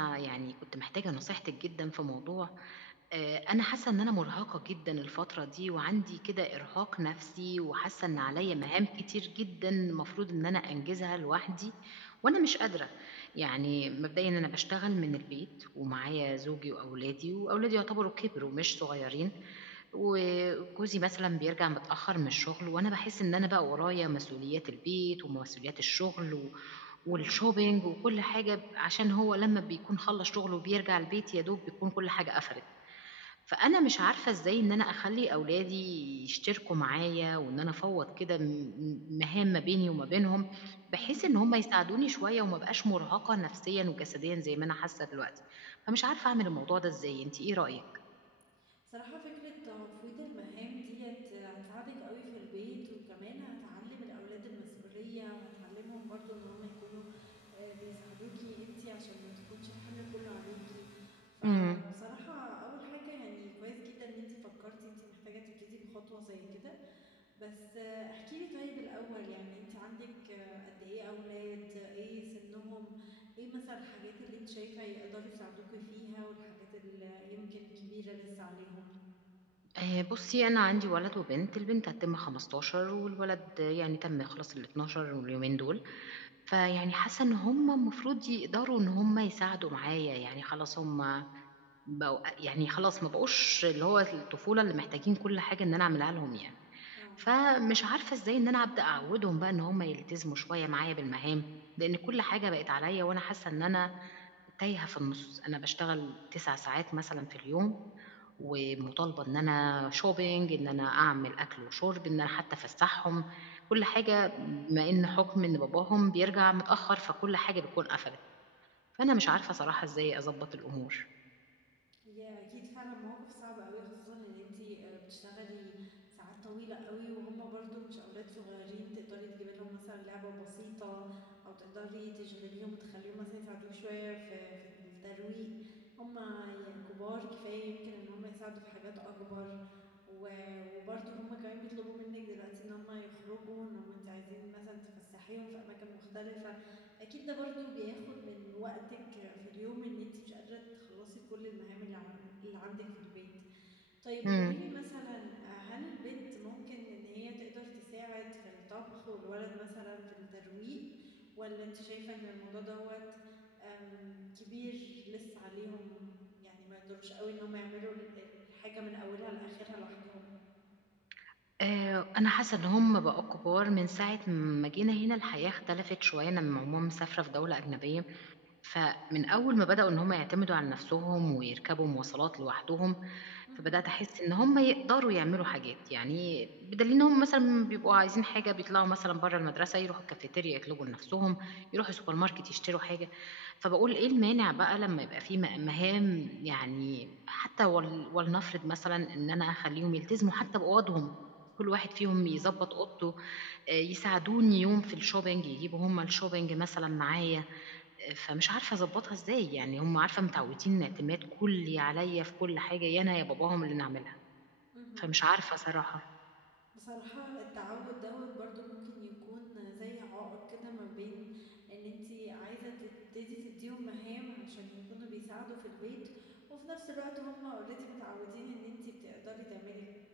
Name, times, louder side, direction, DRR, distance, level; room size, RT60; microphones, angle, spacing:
voice 1, 0.0-32.6 32.9-47.8 61.4-61.8 79.7-91.2 91.9-101.4 101.8-104.3 104.6-118.2 119.0-121.1 154.2-154.5 171.6-178.3 178.6-201.1 201.6-214.2 215.0-216.0, right 4 dB, 70° right, 14 dB, 0.6 m, -32 dB
voice 2, 40.9-41.3 48.6-79.0 96.9-97.2 113.9-114.3 122.0-144.8 145.1-170.3 183.5-183.8 202.3-202.6 214.7-215.1 216.7-229.9, right 1 dB, 25° right, -4 dB, 3.8 m, -48 dB
sound 1, 55.1-62.0, left 1 dB, 40° left, 3.3 m, -60 dB
27.0 x 16.0 x 9.0 m, 2.4 s
head